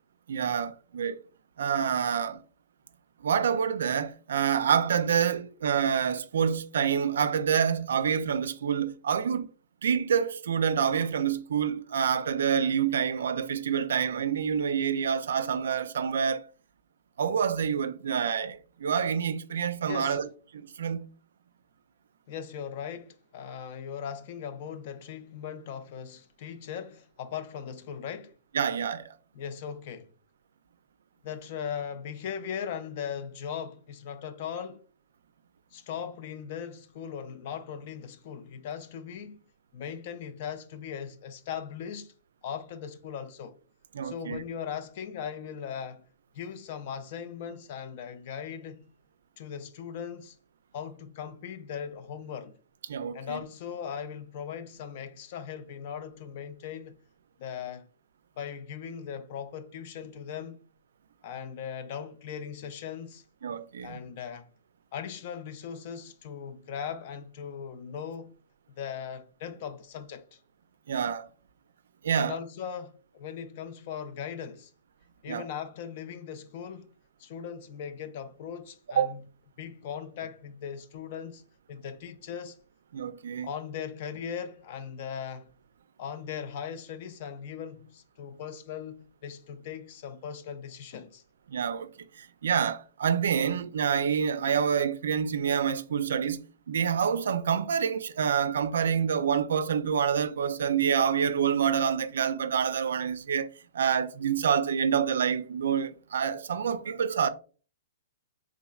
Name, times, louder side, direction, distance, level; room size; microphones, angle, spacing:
voice 1, 0.3-1.2 1.6-2.4 3.2-9.5 9.8-16.4 17.2-20.3 20.5-21.1 28.5-29.1 43.9-44.4 52.9-53.4 63.4-64.0 70.9-71.3 72.0-72.4 75.3-75.5 79.0-79.1 82.9-83.5 91.5-96.4 96.7-103.5 103.7-107.3, right 7 dB, 80° right, 0.3 m, -27 dB
voice 2, 19.8-20.2 22.3-28.3 29.3-30.1 31.2-34.8 35.7-39.4 39.7-42.1 42.4-43.6 44.0-46.1 46.3-48.9 49.4-50.4 50.7-52.6 53.1-57.0 57.4-57.9 58.4-60.6 61.2-63.2 63.8-64.5 64.9-68.3 68.8-70.2 72.2-74.7 75.2-76.9 77.2-79.2 79.6-82.6 83.4-85.5 86.0-91.2, left 8 dB, 55° left, 0.4 m, -39 dB
3.6 x 3.0 x 2.3 m
hypercardioid pair, 130°, 0 cm